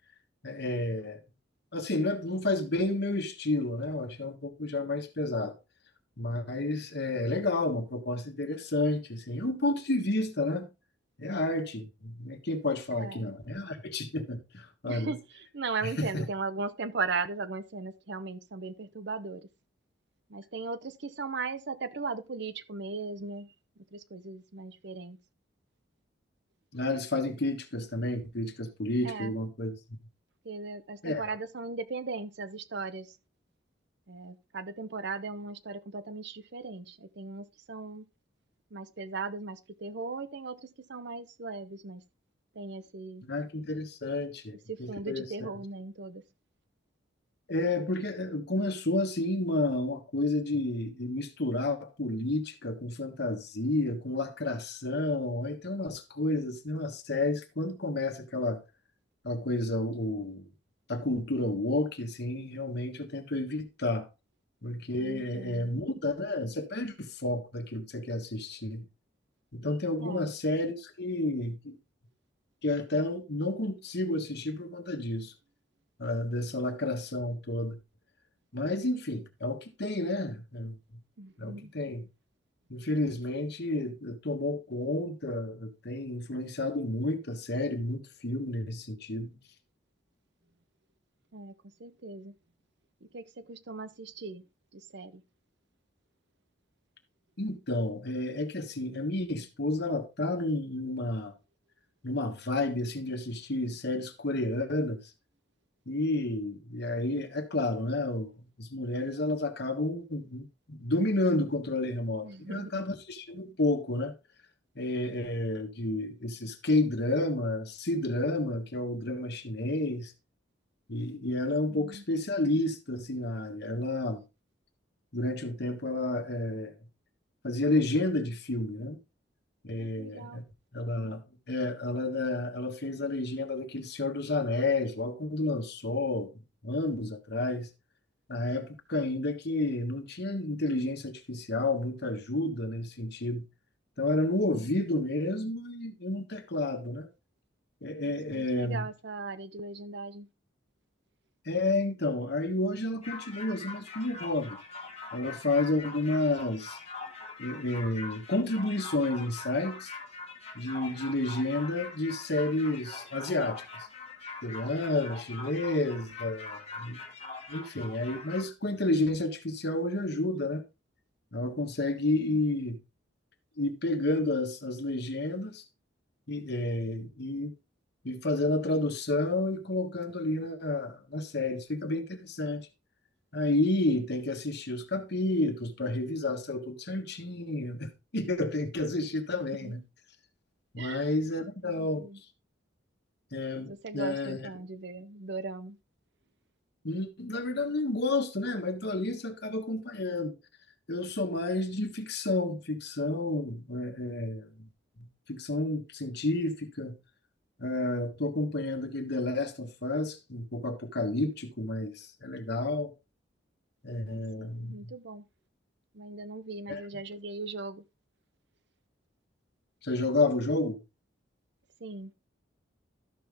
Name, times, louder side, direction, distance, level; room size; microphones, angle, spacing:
voice 1, 0.4-1.2 1.7-5.6 6.2-10.7 11.2-15.1 16.0-16.2 26.7-29.8 31.0-31.2 43.2-45.2 47.5-58.6 59.2-60.5 60.9-64.1 64.6-68.8 69.5-71.8 72.6-75.3 76.0-77.8 78.5-80.7 81.4-82.0 82.7-89.3 97.4-101.3 102.0-105.0 105.9-108.3 108.6-114.1 114.7-120.1 120.9-124.2 125.1-126.7 127.4-129.0 129.6-130.4 130.7-136.3 136.6-137.7 138.3-143.5 144.0-147.1 147.8-148.9 151.4-154.6 155.1-156.8 157.4-159.9 160.5-163.9 164.4-167.0 167.5-170.6 171.3-172.8 173.6-175.6 176.3-177.5 178.0-182.7 183.3-189.8 190.7-192.1 193.3-194.5 196.8-200.4 200.9-204.7 205.0-206.9 207.6-212.9 213.8-214.9 216.7-216.8 219.8-220.8, left 2 dB, 60° left, 1.4 m, -31 dB
voice 2, 12.9-13.3 14.8-19.5 20.3-25.2 29.0-29.3 30.4-33.2 34.1-38.1 38.7-42.0 42.5-43.2 44.7-46.2 65.0-65.7 70.0-70.3 81.2-81.7 91.3-91.5 91.8-92.3 93.1-94.4 94.7-95.2 112.2-112.9 121.7-122.0 129.8-130.4 148.0-150.3 172.1-172.4 189.3-189.8 190.8-191.1 191.6-192.2 193.6-195.8 214.0-215.3 215.9-217.8 221.8-222.1, right 4 dB, 65° right, 0.8 m, -38 dB
sound 1, 153.0-168.4, left 4 dB, 35° left, 1.9 m, -43 dB
13.0 x 5.7 x 3.5 m
head